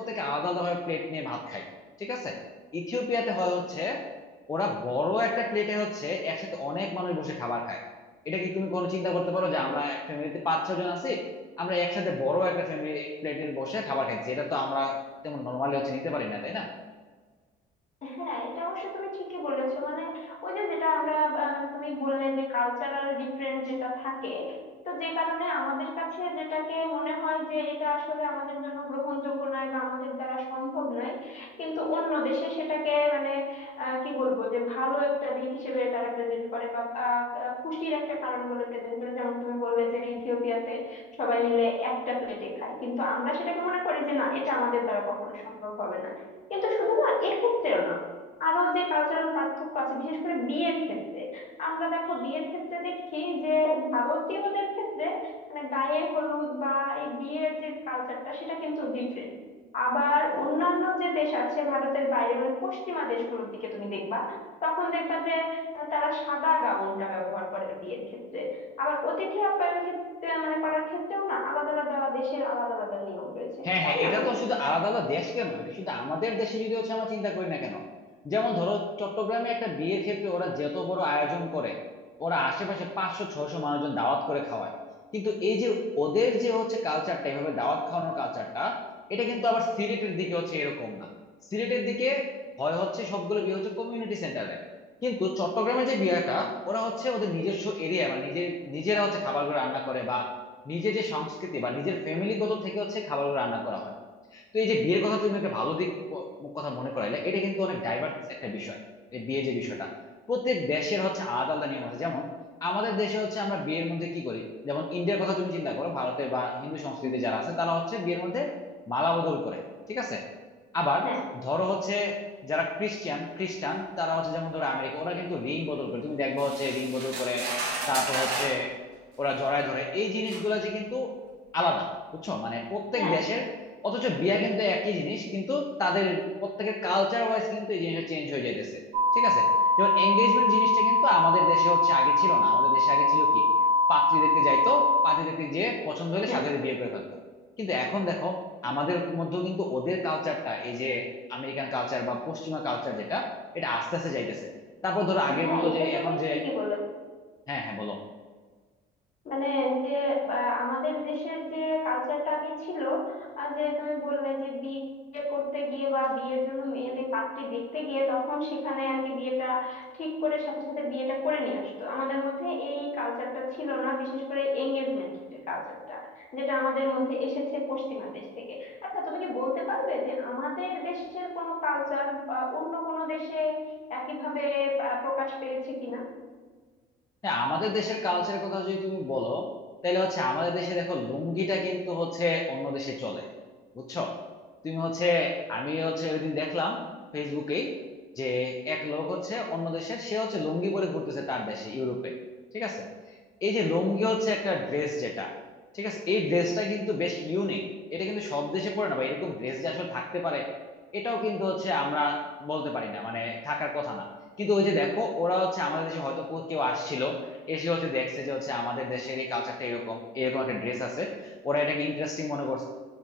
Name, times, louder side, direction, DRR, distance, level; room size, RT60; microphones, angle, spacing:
voice 1, 0.0-1.6 2.0-2.4 2.7-4.0 4.5-7.8 8.3-11.2 11.6-15.0 15.2-16.7 73.6-77.8 78.2-81.8 82.2-84.7 85.1-88.8 89.1-91.1 91.5-92.3 92.6-94.6 95.0-100.3 100.7-103.9 104.3-108.8 109.1-109.9 110.3-112.3 112.6-118.5 118.9-119.6 119.9-120.2 120.7-121.1 121.4-127.5 127.9-128.7 129.2-131.1 131.5-133.5 133.8-138.8 139.1-139.5 139.8-143.4 143.9-147.0 147.6-154.5 154.8-156.4 157.5-158.0 187.2-189.5 189.8-193.3 193.8-194.1 194.6-197.7 198.2-202.1 202.5-205.3 205.7-207.6 207.9-210.5 210.9-214.1 214.4-222.6, left 3 dB, 20° left, 2 dB, 0.3 m, -29 dB
voice 2, 18.0-24.6 24.8-46.1 46.5-48.0 48.4-59.3 59.7-64.3 64.6-68.0 68.3-74.3 117.0-117.1 121.0-121.2 133.0-133.2 146.3-146.4 155.4-156.8 159.2-164.8 165.1-183.6 183.9-186.0, left 2 dB, 45° left, -1 dB, 1.0 m, -29 dB
sound 1, 126.4-128.6 129.6-129.7 130.3-130.5, right 2 dB, 75° right, 1.0 m, -32 dB
sound 2, 138.9-145.2, left 3 dB, 45° right, 0.5 m, -22 dB
4.2 x 3.6 x 3.0 m, 1.4 s
cardioid pair, 110°, 17 cm